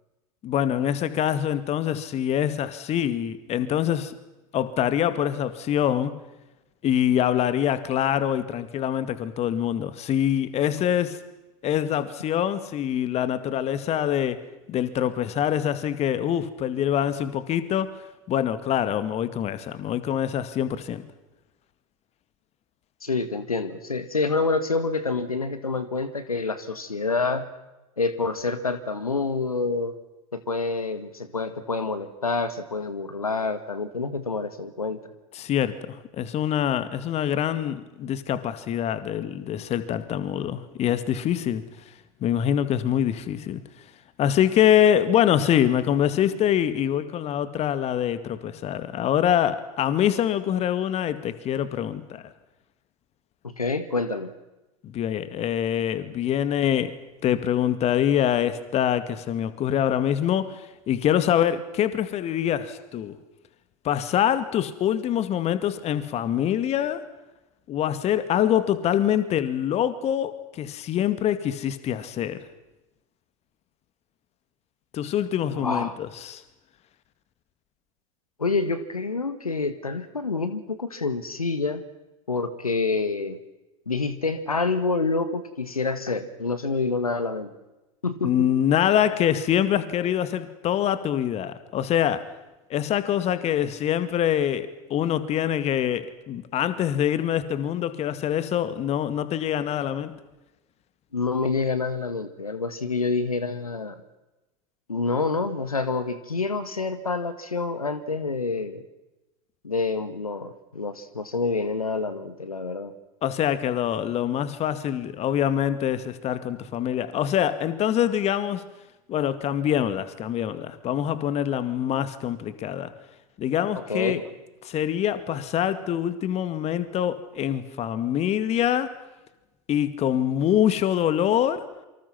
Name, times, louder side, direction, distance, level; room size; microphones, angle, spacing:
voice 1, 0.4-4.1 4.5-6.2 6.8-11.2 11.6-14.4 14.7-18.0 18.3-21.0 35.4-41.6 42.2-43.6 44.2-52.2 54.8-56.9 57.2-63.2 63.8-67.0 67.7-72.4 74.9-76.4 88.2-92.3 92.7-100.1 113.2-118.6 119.1-122.9 123.4-124.2 124.6-128.9 129.7-131.7, left 10 dB, 35° left, 2.1 m, -25 dB
voice 2, 23.0-27.5 28.0-29.9 30.3-35.0 53.4-54.3 75.5-76.0 78.4-81.8 82.3-83.4 83.9-87.5 88.0-88.5 101.1-104.0 104.9-108.8 109.6-112.9 123.9-124.2, left 3 dB, 85° left, 1.8 m, -27 dB
27.5 x 25.5 x 6.0 m
figure-of-eight pair, 80°, 18 cm